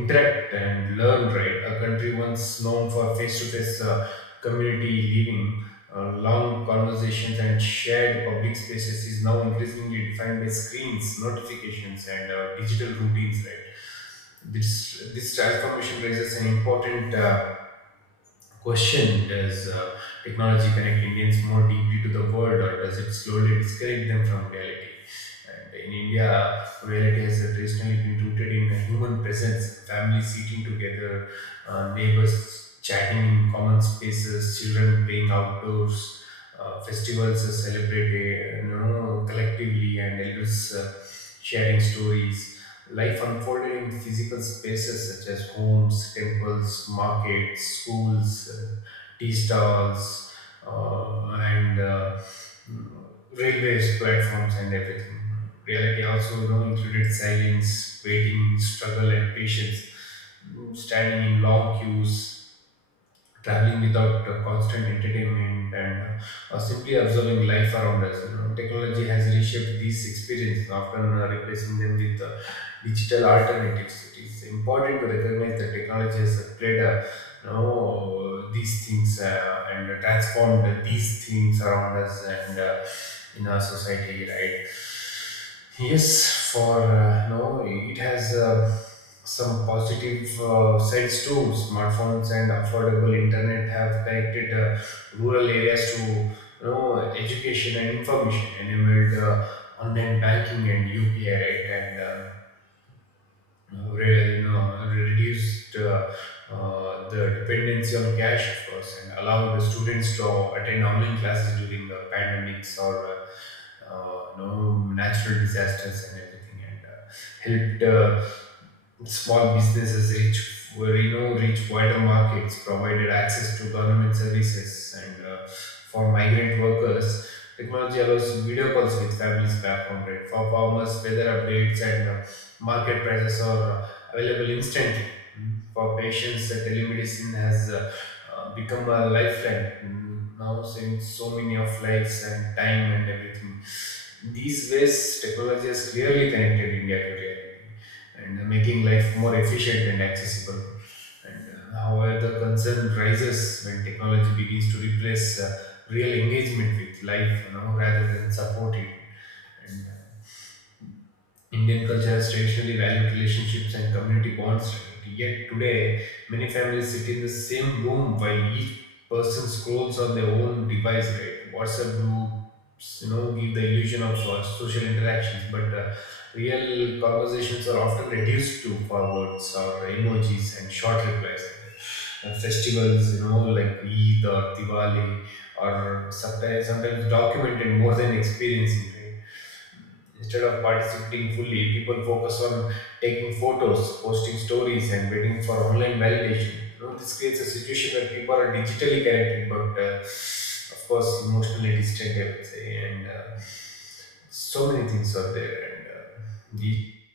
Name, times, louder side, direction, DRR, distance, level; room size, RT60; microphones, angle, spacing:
voice 1, 0.0-17.5 18.6-62.3 63.4-102.3 103.7-118.4 119.0-160.5 160.8-160.9 161.5-168.7 169.1-172.4 172.8-204.1 204.3-206.7, left 1 dB, 60° left, -3 dB, 0.7 m, -24 dB
2.3 x 2.1 x 2.8 m, 0.98 s
omnidirectional pair, 1.1 m